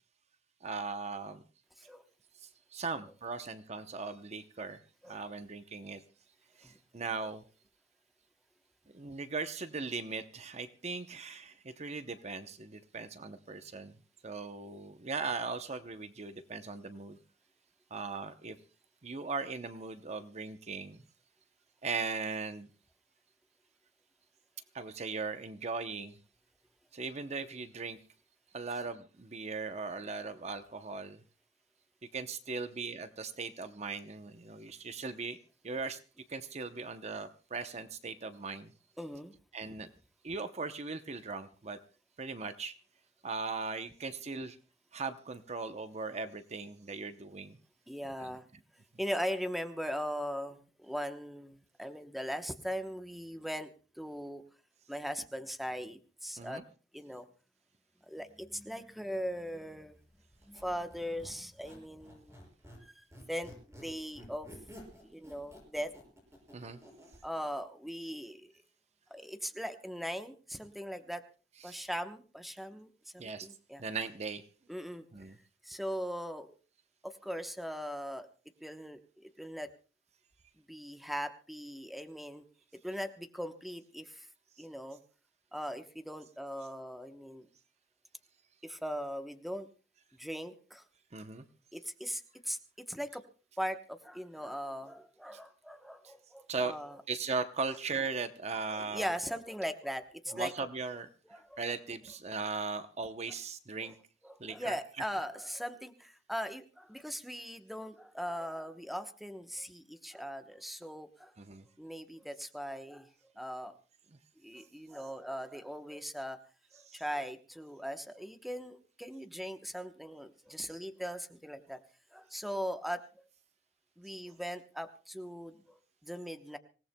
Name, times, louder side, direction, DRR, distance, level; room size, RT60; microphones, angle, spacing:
voice 1, 0.6-1.4 2.4-4.8 5.1-6.0 6.6-7.4 8.9-14.0 14.2-17.2 17.9-18.6 19.0-21.0 21.8-22.7 24.7-26.2 26.9-28.0 28.5-31.2 32.1-35.4 35.6-36.0 36.3-38.7 39.5-39.9 40.2-41.8 42.2-42.7 43.2-44.6 44.9-47.6 48.2-48.3 56.4-56.6 66.5-66.8 71.7-71.9 73.2-73.5 73.8-74.4 75.1-75.4 91.1-91.4 96.0-96.1 96.5-96.7 97.1-99.1 100.3-103.9 104.4-105.1 111.4-111.6 116.9-117.0, right 4 dB, 40° right, 9 dB, 0.7 m, -38 dB
voice 2, 39.0-39.4 47.9-48.4 49.0-53.7 54.0-54.4 54.9-56.6 56.9-57.3 58.1-60.0 60.5-62.4 62.8-64.5 65.0-65.9 67.2-68.5 69.1-71.2 71.6-73.8 74.7-75.1 75.6-76.5 77.0-78.3 78.6-79.7 80.7-82.4 82.8-84.3 84.6-85.0 85.5-87.5 88.6-89.7 90.1-90.8 91.7-92.6 92.9-93.2 93.6-97.0 98.1-98.2 98.7-100.5 101.3-101.7 103.8-103.9 104.2-111.3 111.8-113.1 113.4-113.7 114.4-116.4 116.9-121.8 122.1-123.0 124.0-126.6, equal, ahead, 7 dB, 0.9 m, -40 dB
Squeak, 60.3-62.9 63.1-67.2, equal, 15° right, 6.0 m, -52 dB
26.5 x 17.5 x 2.2 m, 0.36 s
head